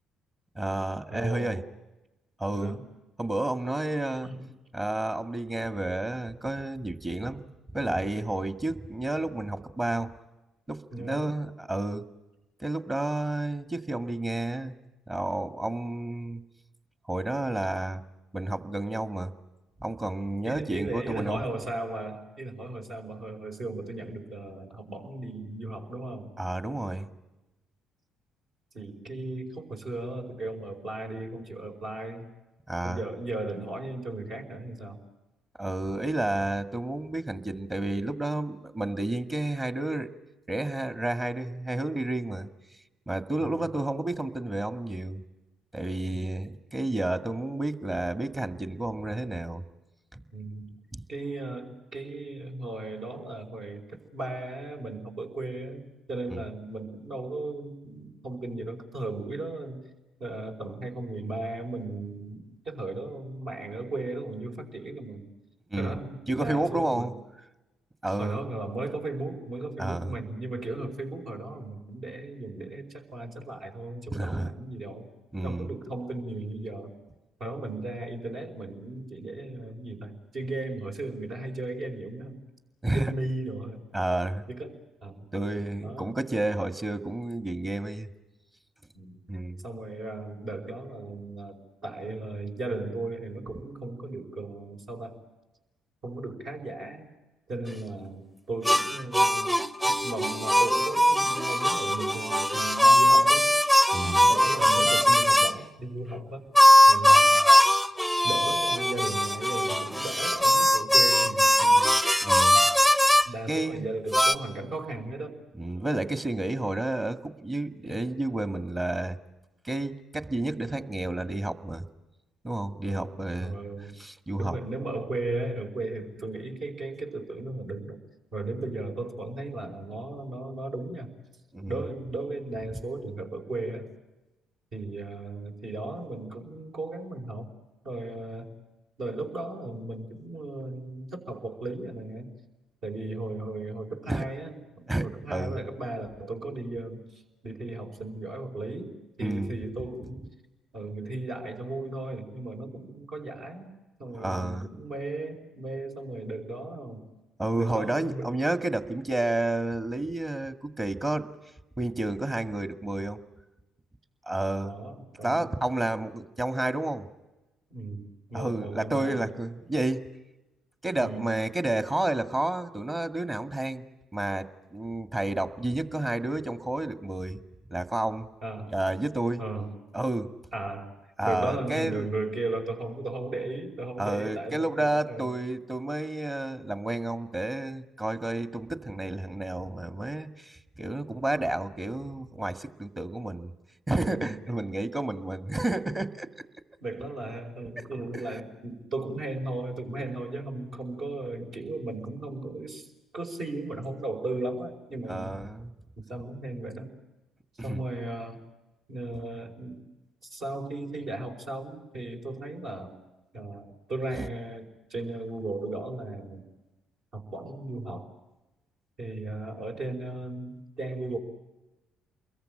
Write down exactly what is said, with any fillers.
Ờ, ê Huy ơi, ừ, hôm bữa ông nói ờ, ờ, ông đi Nga về á, có nhiều chuyện lắm. Với lại hồi trước nhớ lúc mình học cấp ba không? Lúc Nhớ. đó, ừ, cái lúc đó trước khi ông đi Nga, á, ờ, ông hồi đó là mình học gần nhau mà. Ông còn ý nhớ là, ý chuyện là, của ý tụi là mình hỏi không? hồi sao mà ý là hỏi hồi sao mà hồi, hồi xưa mà tôi nhận được ờ, học bổng đi du học đúng không? Ờ đúng rồi. Thì cái khúc hồi xưa đó, tôi kêu ông apply đi, không chịu apply. Bây giờ À, bây giờ định hỏi cho người khác nữa hay sao? ừ, ý là tôi muốn biết hành trình, tại vì lúc đó mình tự nhiên cái hai đứa rẽ ha, ra hai đứa hai hướng đi riêng mà. Mà tôi lúc đó tôi không có biết thông tin về ông nhiều, tại vì cái giờ tôi muốn biết là biết cái hành trình của ông ra thế nào. Ừ. cái ờ, cái hồi đó là hồi cấp ba á, mình học ở quê á, cho nên là Ừ. mình cũng đâu có thông tin gì đâu. Cái thời buổi đó ờ, tầm hai không một ba mình, cái thời đó mạng ở quê nó còn chưa phát triển rồi mà. Ừ. Hồi đó Chưa có đa Facebook đúng số mình, không? hồi Ừ. đó là mới có Facebook mới có Facebook Ờ. mình, nhưng mà kiểu là Facebook hồi đó mình cũng để dùng để chat qua chat lại thôi, chứ mình đâu có rảnh gì đâu, Ừ. đâu có được thông tin nhiều như giờ. Hồi đó mình ra internet mình cũng chỉ để ờ, cái gì ta, chơi game. Hồi xưa người ta hay chơi game gì đó, Zalo rồi, Ờ, chỉ có ờ, tôi cũng đó. có chơi hồi xưa, cũng ghiền game ấy. Ừ. Ừ. Xong rồi ờ, đợt đó là, là tại là gia đình tôi thì nó cũng không có được ờ, sao ta, không có được khá giả, cho nên là tôi cũng ờ, mà mà tôi cũng có mong muốn là được ờ, đi du học á, để là nếu mà xin học bổng đi du học á thì là đỡ cho gia đình, là gia đình cũng đỡ ở nhất ở quê thì, thì đa số là gia Cái đình có hoàn cảnh khó khăn hết đó. Ừ, với lại cái suy nghĩ hồi đó ở khúc dưới ở dưới quê mình là cái cách duy nhất để thoát nghèo là đi học mà, đúng không? Đi học rồi Ờ, du đúng rồi, học. nếu mà ở quê ấy, ở quê thì tôi nghĩ cái cái cái tư tưởng đó là đúng rồi. Rồi đến bây giờ tôi vẫn thấy là nó nó nó đúng nha. Ừ. Đối đối với đa số trường hợp ở quê á, thì ờ, thì đó mình cũng cố gắng mình học. Rồi ờ, rồi lúc đó là mình cũng ờ, thích học vật lý này, này. Tại vì hồi hồi hồi cấp hai á, hồi cấp hai với lại cấp Ừ. ba là tôi có đi ờ, đi thi học sinh giỏi vật lý. Ừ. Thì thì tôi cũng ừ, thi đại cho vui thôi, nhưng mà nó cũng có giải. Xong rồi mình Ờ. cũng mê mê xong rồi đợt đó Ừ, đợt hồi đó đó trung ông bình. nhớ cái đợt kiểm tra lý ờ, cuối kỳ có nguyên trường có hai người được mười không? Ờ, Có đó có ông là một trong hai đúng không? ừ, một Ừ, một là trong tôi hai. là gì? Cái đợt Ừ. mà cái đề khó ơi là khó, tụi nó đứa nào cũng than mà. ừ, Thầy đọc duy nhất có hai đứa trong khối được mười là có ông À, ờ, với tôi. ờ, Ừ. à, đợt đó ờ, là cái người người kêu là tôi không tôi không để ý, tôi không để ý ờ, tại cái lúc tôi đó ờ, tôi tôi mới ờ, làm quen ông để coi coi tung tích thằng này là thằng nào mà mới kiểu nó cũng bá đạo, kiểu ngoài sức tưởng tượng của mình. Mình nghĩ có mình mình. đợt đó là ừ, ừ, là tôi cũng hên thôi, tôi cũng hên thôi chứ không không có kiểu mình cũng không có có siêng, mình không đầu tư lắm á, nhưng mà Ờ. sao cũng hên vậy đó. Xong rồi ờ, ờ, sau khi thi đại học xong thì tôi thấy là ờ, tôi ra trên Google tôi gõ là học bổng du học, thì ờ, ở trên ờ, trang Google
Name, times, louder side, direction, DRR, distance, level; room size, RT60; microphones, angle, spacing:
voice 1, 0.5-1.6 2.4-2.9 3.2-4.3 4.7-7.4 7.7-10.1 10.7-12.1 12.6-14.7 15.1-16.4 17.1-18.0 18.3-19.3 19.8-21.4 26.4-27.1 32.7-33.0 35.6-40.1 40.5-42.5 43.1-45.2 45.7-49.6 50.1-50.2 50.9-51.0 56.3-56.4 65.7-66.0 66.3-67.1 68.0-68.4 69.8-70.1 74.1-74.5 75.3-75.7 82.8-83.1 83.9-84.4 85.3-88.1 89.3-89.6 103.9-104.3 112.2-112.6 113.5-113.8 115.5-119.2 119.6-121.9 122.4-123.6 124.0-124.6 131.5-131.8 144.1-144.3 144.9-145.6 149.2-149.5 154.1-154.7 157.4-161.3 161.8-163.2 164.3-164.7 165.2-167.1 168.3-170.0 170.8-173.9 174.1-177.4 177.7-178.3 178.7-179.4 179.9-180.3 181.2-182.1 184.0-193.5 193.9-196.3 197.8-197.9 198.1-198.2 205.1-205.7 207.6-207.8 214.1-214.3, right 2 dB, 25° right, 9 dB, 1.9 m, -30 dB
voice 2, 1.1-1.6 2.5-2.8 4.2-4.4 10.9-11.3 20.4-26.3 28.7-32.3 32.8-35.0 43.4-43.6 50.3-50.7 51.1-53.8 54.1-59.8 60.2-65.3 65.8-67.1 68.0-75.1 75.4-76.9 77.4-82.4 82.9-83.8 84.5-85.3 85.8-86.1 88.9-89.2 89.6-95.2 96.0-97.1 97.5-99.6 99.8-106.5 106.9-107.4 108.2-111.9 112.6-112.7 113.3-115.3 117.8-117.9 122.8-123.9 124.4-128.0 128.3-131.1 131.7-133.9 134.7-137.5 137.8-138.5 139.0-142.4 142.8-150.3 150.7-153.7 154.0-157.1 157.6-158.3 164.6-165.6 167.7-169.3 171.0-171.2 178.4-178.7 179.4-179.7 180.5-180.9 181.2-185.3 194.0-194.3 196.8-202.9 203.1-205.4 206.0-206.9 207.6-208.4 208.9-209.8 210.2-212.9 213.3-216.4 217.1-218.1 219.0-221.2, right 2 dB, 60° right, 2 dB, 5.0 m, -36 dB
sound 1, 98.6-105.5 106.5-113.3 114.1-114.3, equal, 5° right, 0.9 m, -21 dB
28.5 x 22.0 x 9.0 m, 1.0 s
hypercardioid pair, 50°, 0 cm